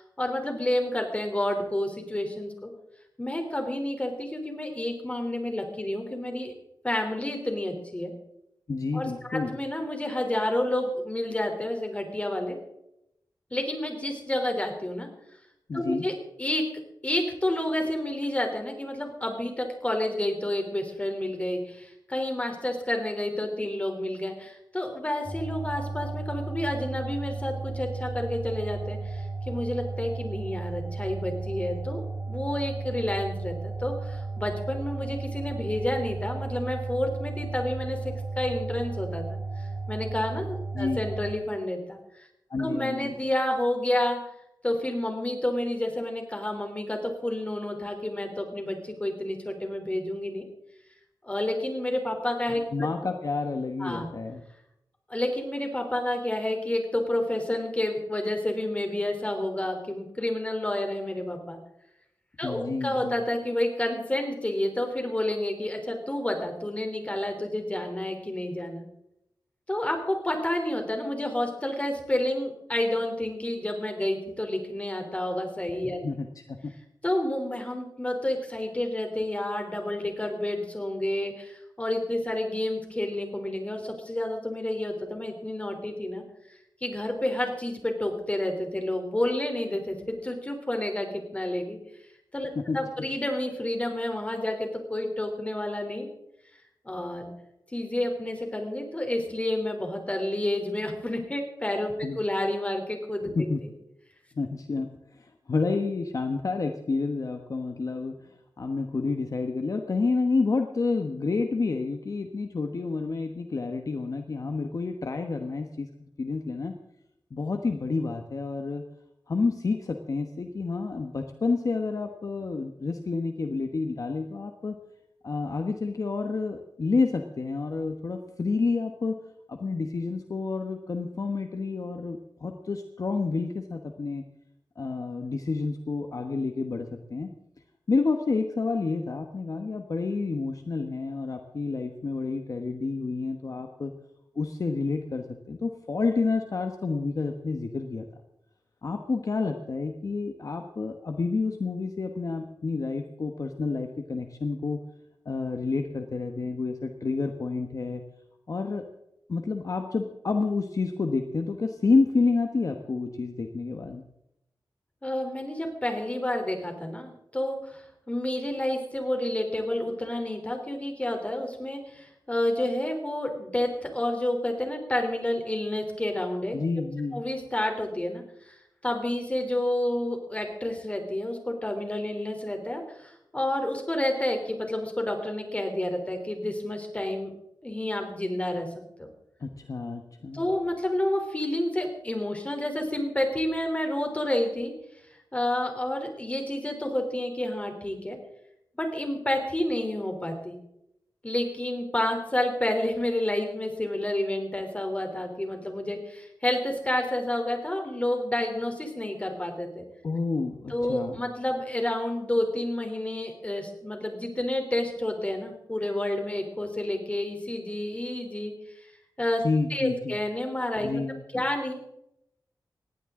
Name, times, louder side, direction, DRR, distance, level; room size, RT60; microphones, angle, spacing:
voice 1, 0.0-2.7 3.2-6.5 6.8-8.1 8.9-12.6 13.5-15.1 15.7-16.6 17.0-39.2 39.6-42.3 42.6-44.2 44.6-50.4 51.2-52.6 53.8-54.1 55.1-61.6 62.4-68.8 69.7-76.1 77.0-86.2 86.8-91.8 92.3-96.1 96.8-97.3 97.7-103.5 165.0-176.6 177.1-178.5 178.8-187.3 187.6-188.7 189.0-189.1 190.3-194.7 195.3-198.2 198.8-200.5 201.2-209.9 210.7-218.5 219.2-219.4 219.7-221.0 221.3-221.7, left 1 dB, 15° left, 4 dB, 3.4 m, -30 dB
voice 2, 8.7-9.6 15.7-16.1 40.7-41.0 42.5-43.1 52.7-54.4 62.4-63.2 76.0-76.7 92.7-92.8 102.0-102.2 103.3-103.6 104.3-108.3 108.6-115.9 116.2-116.7 117.3-118.8 119.3-124.8 125.2-129.2 129.5-134.2 134.8-137.3 137.9-143.9 144.3-148.1 148.8-154.8 155.2-158.0 158.5-158.8 159.3-164.0 176.5-177.2 189.4-190.4 210.0-211.2 219.4-220.2 220.8-221.5, left 4 dB, 50° left, 5 dB, 1.2 m, -29 dB
sound 1, 25.2-41.3, right 3 dB, 10° right, 3.8 m, -34 dB
19.5 x 15.5 x 3.8 m, 0.81 s
wide cardioid pair, 115°, 7 cm